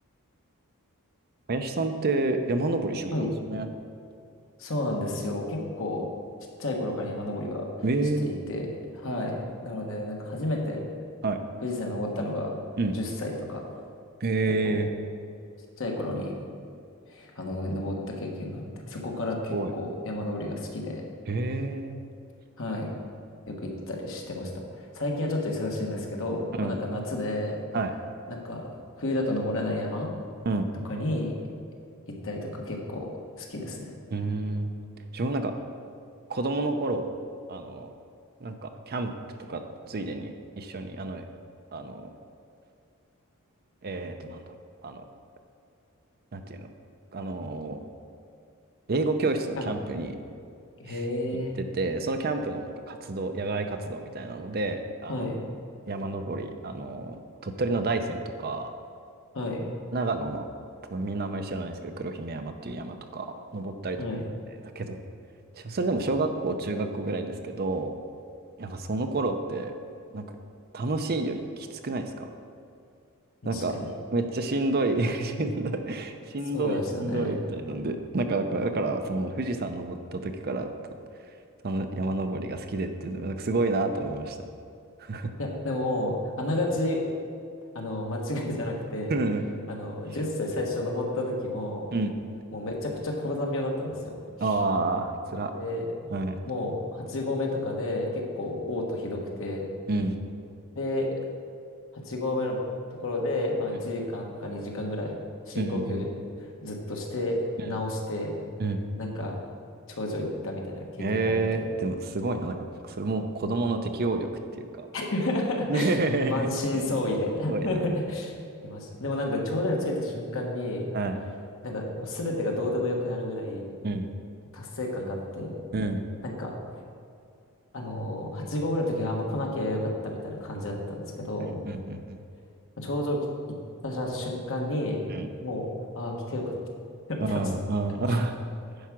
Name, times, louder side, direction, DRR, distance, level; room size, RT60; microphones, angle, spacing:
voice 1, 1.5-3.7 7.8-8.4 11.2-11.4 12.8-12.9 14.2-14.9 19.5-19.7 21.3-22.0 26.5-26.8 27.7-27.9 30.4-30.7 34.1-34.7 35.1-35.5 36.3-37.1 37.5-37.9 38.4-39.1 39.5-39.6 39.9-41.2 41.7-42.1 43.8-44.5 44.8-45.0 46.3-46.7 47.1-47.8 48.9-50.1 50.9-51.0 51.7-55.3 55.9-58.7 59.9-60.5 60.9-64.0 64.8-65.0 65.6-67.9 68.6-69.7 70.1-70.4 70.7-72.3 73.4-73.7 74.1-80.7 81.6-84.5 85.0-85.3 89.1-89.5 91.9-92.1 94.4-95.5 96.1-96.4 99.9-100.2 105.6-106.0 107.6-107.7 108.6-108.8 111.0-112.6 112.8-114.9 115.7-116.5 116.7-117.0 117.5-117.8 120.9-121.2 123.8-124.1 125.7-126.0 131.4-132.2 135.1-135.3 137.2-138.4, right 2 dB, 45° right, 6 dB, 0.6 m, -29 dB
voice 2, 4.6-6.0 6.6-7.7 8.2-10.9 11.6-12.5 12.9-13.7 14.5-14.8 15.8-16.3 17.1-21.0 22.6-22.9 23.5-27.6 28.3-30.1 30.9-31.4 32.1-33.1 33.4-33.9 49.6-49.7 50.8-51.6 55.1-55.4 59.3-59.7 64.0-64.2 73.5-73.9 76.5-77.5 85.4-87.1 87.7-89.1 89.7-91.9 92.5-94.5 95.5-96.1 96.4-99.7 100.7-101.1 101.9-102.6 103.0-105.2 105.5-106.1 106.6-108.5 109.0-109.4 109.9-111.7 114.9-116.0 116.3-118.3 118.6-120.9 121.6-123.7 124.5-125.6 126.2-126.6 127.7-131.6 132.8-133.6 133.8-135.1 135.4-135.7 135.9-136.6 137.1-137.4, left 1 dB, 65° left, 0 dB, 1.4 m, -31 dB
10.0 x 4.8 x 6.1 m, 2.4 s
head